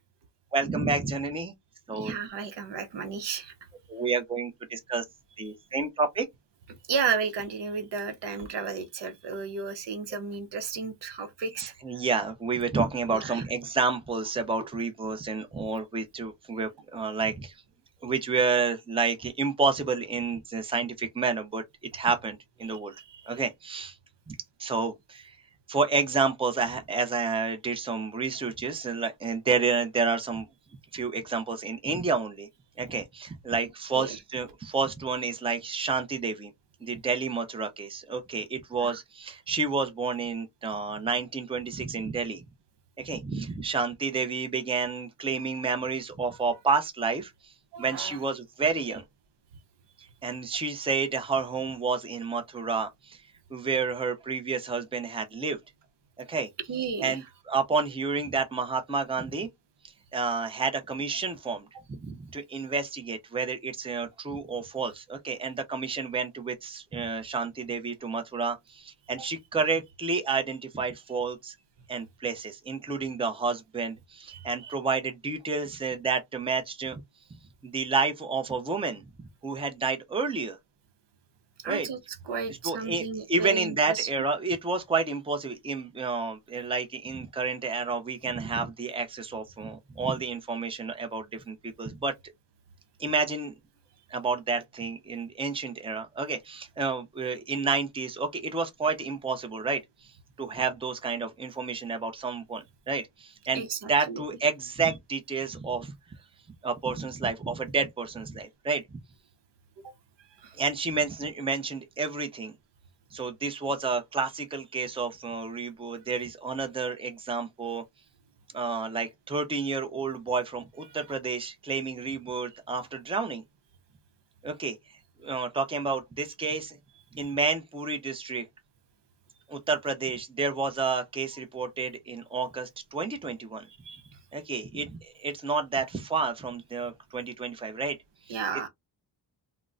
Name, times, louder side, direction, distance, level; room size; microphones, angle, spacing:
voice 1, 0.5-1.5 1.9-2.1 3.9-5.0 5.4-6.3 11.8-17.5 18.0-21.6 21.9-22.9 23.3-24.0 24.3-25.4 25.7-30.5 30.9-32.5 32.8-36.5 36.8-42.4 43.0-47.5 47.8-49.0 50.2-53.2 53.5-55.6 56.2-56.5 57.0-59.5 60.1-71.5 71.9-77.0 77.6-79.0 79.4-80.6 81.6-81.9 82.6-92.1 93.0-93.5 94.1-99.8 100.4-105.9 106.6-108.8 110.5-112.5 113.1-117.8 118.5-123.4 124.4-124.8 125.2-126.8 127.1-128.4 129.5-133.6 134.3-138.0 138.3-138.4, right 4 dB, 10° right, 0.6 m, -30 dB
voice 2, 2.0-3.5 6.9-11.7 13.1-13.4 22.6-23.4 34.0-34.2 38.8-39.0 47.7-48.2 56.7-57.2 74.3-74.7 81.6-82.0 82.3-84.1 103.5-104.2 109.8-109.9 110.4-110.6 120.9-121.0 127.2-127.3 133.8-134.0 138.3-138.7, right 5 dB, 65° right, 0.8 m, -33 dB
3.6 x 2.1 x 2.4 m
cardioid pair, 105°, 45 cm